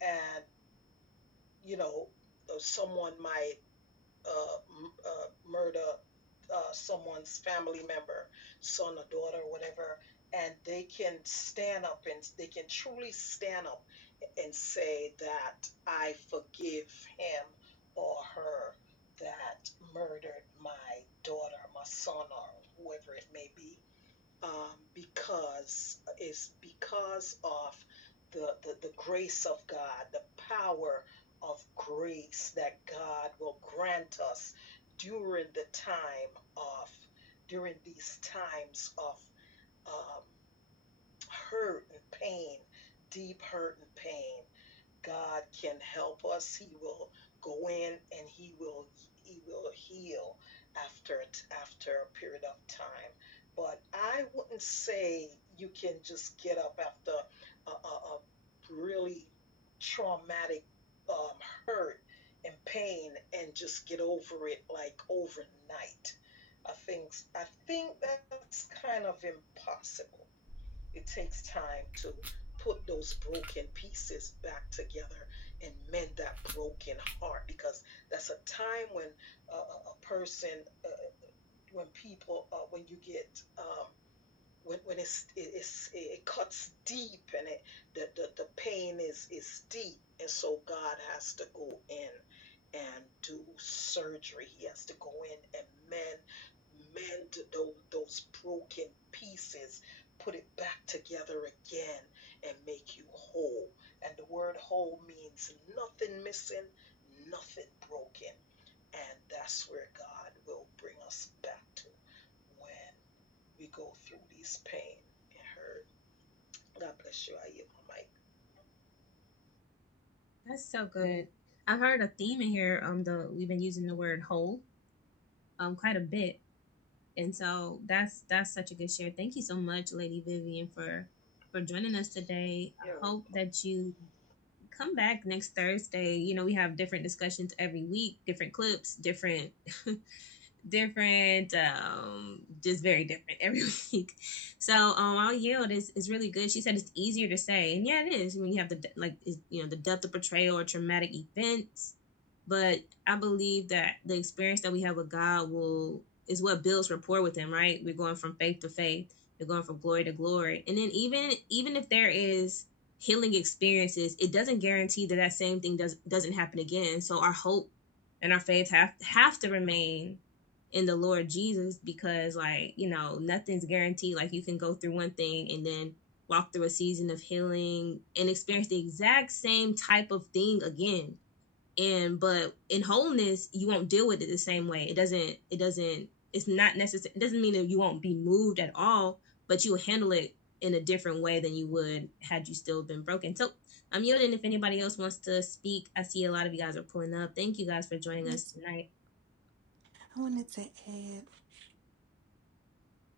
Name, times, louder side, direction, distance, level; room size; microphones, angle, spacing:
voice 1, 0.0-0.5 1.6-2.1 2.5-3.6 4.2-6.0 6.5-14.1 14.4-15.5 15.9-18.7 19.2-19.5 19.8-23.8 24.4-30.0 30.4-39.1 39.4-39.6 39.9-40.2 41.3-48.8 49.2-58.2 58.6-59.3 59.8-60.6 61.1-70.0 71.1-81.3 81.7-83.2 83.6-83.9 84.6-108.3 108.9-111.6 112.1-112.2 112.6-112.9 113.6-115.0 115.3-115.8 116.7-118.0 132.8-133.1, left 2 dB, 40° left, 0.6 m, -41 dB
sound 1, 70.5-77.5, equal, 30° right, 0.8 m, -45 dB
Small Padlock opening closing, 71.9-72.4 73.1-73.5 76.2-76.6 77.0-77.1, right 1 dB, 10° right, 0.5 m, -46 dB
voice 2, 120.5-121.3 121.7-124.6 125.6-126.3 127.2-131.0 131.5-134.1 134.8-140.4 140.6-151.6 152.5-156.0 156.3-159.0 159.4-162.6 163.0-167.6 168.2-170.2 170.7-175.9 176.3-181.2 181.8-186.1 186.3-189.1 189.5-190.3 190.6-193.5 193.9-198.8, left 6 dB, 85° left, 0.4 m, -31 dB
voice 3, 200.1-201.2 201.5-201.7, right 6 dB, 70° right, 0.4 m, -39 dB
2.9 x 2.3 x 3.5 m
head